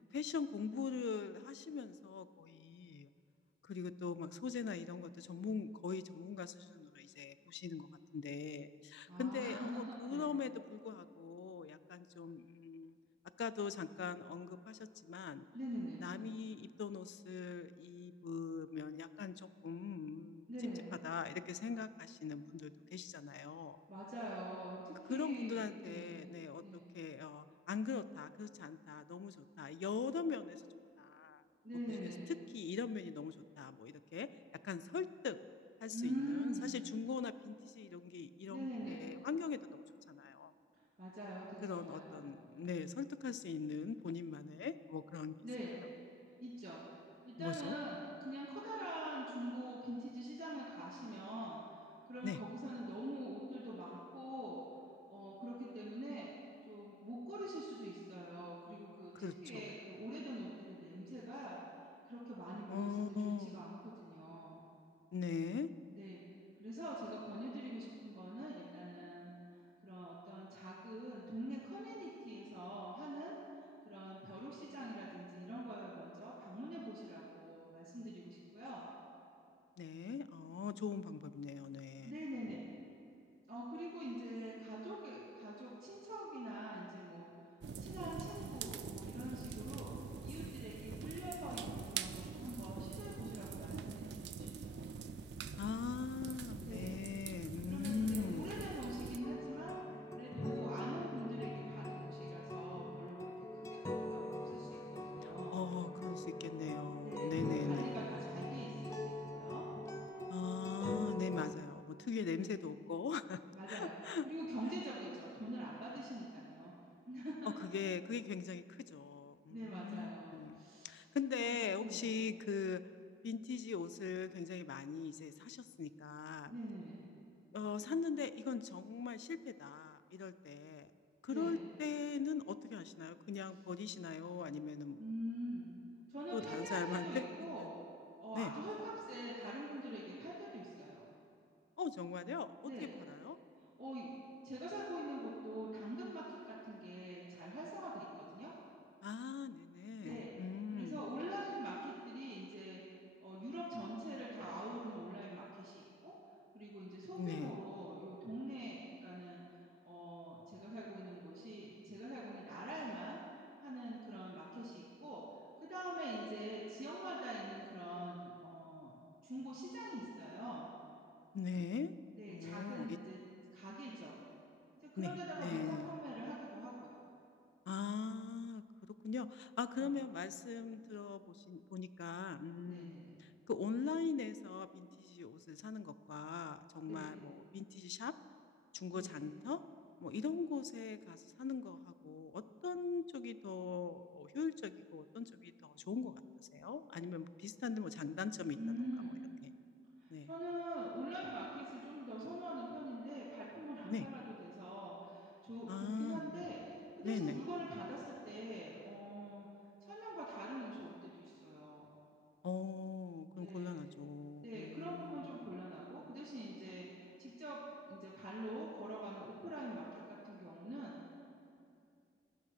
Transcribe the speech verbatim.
패션 공부를 하시면서 거의 그리고 또 막 소재나 이런 것도 전문 거의 전문가 수준으로 이제 보시는 것 같은데 근데 어 아. 그럼에도 불구하고 약간 좀 음 아까도 잠깐 언급하셨지만 네네네. '남이 입던 옷을 입으면 약간 쪼끔 네네. 찝찝하다.' 이렇게 생각하시는 분들도 계시잖아요. 맞아요. 그 그런 특히 분들한테 네. 네 네. 어떻게 어 '안 그렇다. 그렇지 않다. 너무 좋다. 여러 면에서 좋다. 뭐 그중에서 네네네. 특히 이런 면이 너무 좋다.' 뭐 이렇게 약간 설득할 수 있는 사실 음. 중고나 빈티지 이런 게 이런 게 네네네. 환경에도 너무 좋잖아요. 맞아요. 그쵸. 그런 어떤 맞아요. 네 설득할 수 있는 본인만의 뭐 그런 게 있을까요? 네. 있죠. 뭐죠? 일단은 그냥 커다란 중고 빈티지 시장을 가시면 그러면 네. 거기서는 너무 옷들도 많고 어 그렇기 때문에 좀 못 고르실 수도 있어요. 그리고 그 특유의 그렇죠. 그 오래된 옷들의 냄새가 그렇게 많이 모였을 때 좋지가 어. 않거든요. 네. 네. 그래서 제가 권해 드리고 싶은 거는 일단은 그런 어떤 작은 동네 커뮤니티에서 하는 그런 벼룩시장이라든지 이런 거에 먼저 방문해 보시라고 말씀드리고 싶고요. 네. 어 좋은 방법이네요. 네. 네네네. 어 그리고 인제 가족의 가족 친척이나 인제 뭐 친한 친구 뭐 이런 식으로 이웃들에게 불려서 입는 것도 한번 시도해 보시라고 말씀해 드리고 싶어요. 아 네. 네. 그러면 인제 음. 오래된 옷이긴 하지만 그래도 아는 분들에게 받은 옷이라서 별로 그렇게 크게 거부감이 없을 수 있거든요. 어 그럴 수 있겠네요. 네. 그리고 관리가 다 네네네. 잘 돼 있을 수 있고요. 아 네 맞아요. 뭐 특유의 네. 냄새도 없고. 맞아요. 그리고 경제적이죠. 돈을 안 받으시니깐요. 어 그게 그게 굉장히 크죠. 네 맞아요. 음. 근데 네. 혹시 그 빈티지 옷을 굉장히 많이 이제 사셨으니까 네네네. 어 '샀는데 이건 정말 실패다.' 이럴 때 그럴 네. 때는 어떻게 하시나요? 그냥 버리시나요? 아니면은 음. 저는 또 다른 판매할 수도 사람한테 있고 어 아주 네. 헐값에 다른 분들에게 팔 때도 있어요. 어 정말요? 어떻게 네. 팔아요? 어 이 제가 살고 있는 곳도 당근마켓 같은 게 잘 활성화돼 있거든요. 아 네네. 네. 그래서 음. 온라인 마켓들이 인제 어 유럽 전체를 다 아우르는 온라인 마켓이 있고 그리고 인제 네. 소규모로 요 동네 그러니까는 어 제가 살고 있는 곳이 제가 살고 있는 나라에만 하는 그런 마켓이 있고 그다음에 인제 지역마다 있는 그런 어 중고 시장이 있어요. 네. 네. 어 작은 이 인제 가게죠. 이제 그런 네. 데다가 위탁 네. 판매를 하기도 하고요. 아 그렇군요. 아 네. 그러면 말씀 들어 보신 보니까 음 네네네. 그 온라인에서 빈티지 옷을 사는 것과 정말 네. 뭐 빈티지 샵, 중고 네. 장터 뭐 이런 곳에 가서 사는 거하고 어떤 쪽이 더 어 효율적이고 어떤 쪽이 더 좋은 것 같으세요? 아니면 뭐 비슷한데 뭐 장단점이 있다든가 뭐 음. 이렇게. 네. 저는 온라인 마켓을 좀 더 선호하는 편인데 발품을 안 네. 팔아도 돼서 좋 좋긴 아. 한데 그 대신 네네. 물건을 받았을 때 어 설명과 다른 옷이 올 때도 있어요. 어 그럼 네. 곤란하죠. 네. 그런 부분은 좀 음. 곤란하고 그 대신 인제 직접 인제 발로 걸어가는 오프라인 마켓 같은 경우는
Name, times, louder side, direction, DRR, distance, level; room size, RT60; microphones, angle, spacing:
voice 1, 0.1-3.1 3.6-7.9 8.1-13.0 13.4-15.5 16.0-19.3 19.6-20.5 20.9-23.8 25.1-30.6 31.0-31.4 31.9-34.3 34.6-35.4 35.8-40.5 41.6-45.4 47.4-47.8 52.2-52.4 59.2-59.7 62.7-63.6 65.1-65.7 79.8-82.1 95.6-98.5 105.2-108.1 110.3-113.4 113.7-114.3 117.6-122.8 123.2-126.5 127.5-130.9 131.2-135.0 136.3-137.7 138.3-138.5 141.8-143.4 149.0-151.1 157.2-157.6 171.3-171.9 172.3-173.0 175.0-176.0 177.7-188.1 188.7-189.6 190.0-196.2 196.5-198.9 200.1-200.3 203.9-204.1 205.7-206.4 207.0-207.4 212.4-215.3, left 6 dB, 80° left, 15 dB, 0.3 m, -42 dB
voice 2, 9.1-10.3 15.5-16.1 20.5-21.0 23.9-26.3 26.6-26.9 31.6-32.3 35.9-36.8 38.5-39.1 41.0-42.3 45.4-45.8 46.4-46.8 47.2-56.3 56.7-62.9 63.2-64.6 65.9-66.2 66.6-78.9 82.0-82.6 83.5-87.3 87.8-89.9 90.2-94.8 96.6-97.0 97.7-99.7 100.1-105.6 107.0-109.7 112.3-112.6 113.5-113.9 114.2-116.7 117.1-117.7 119.5-122.1 126.5-127.1 131.3-131.6 135.0-135.8 136.1-137.7 138.2-141.0 142.6-143.0 143.6-144.1 144.4-148.5 150.0-150.3 150.7-152.9 153.2-156.1 156.5-165.2 165.6-168.9 169.2-170.7 172.2-173.2 173.5-174.2 174.8-177.0 179.8-179.9 182.7-183.1 186.9-187.1 188.9-189.2 198.5-199.2 200.0-209.5 209.8-211.8 213.4-213.8 214.4-221.0, equal, 50° right, -12 dB, 2.9 m, -45 dB
sound 1, 87.6-99.2, right 6 dB, 75° right, 0.4 m, -45 dB
sound 2, 99.2-111.5, left 1 dB, 15° left, 0.4 m, -44 dB
14.5 x 6.4 x 4.8 m, 2.4 s
head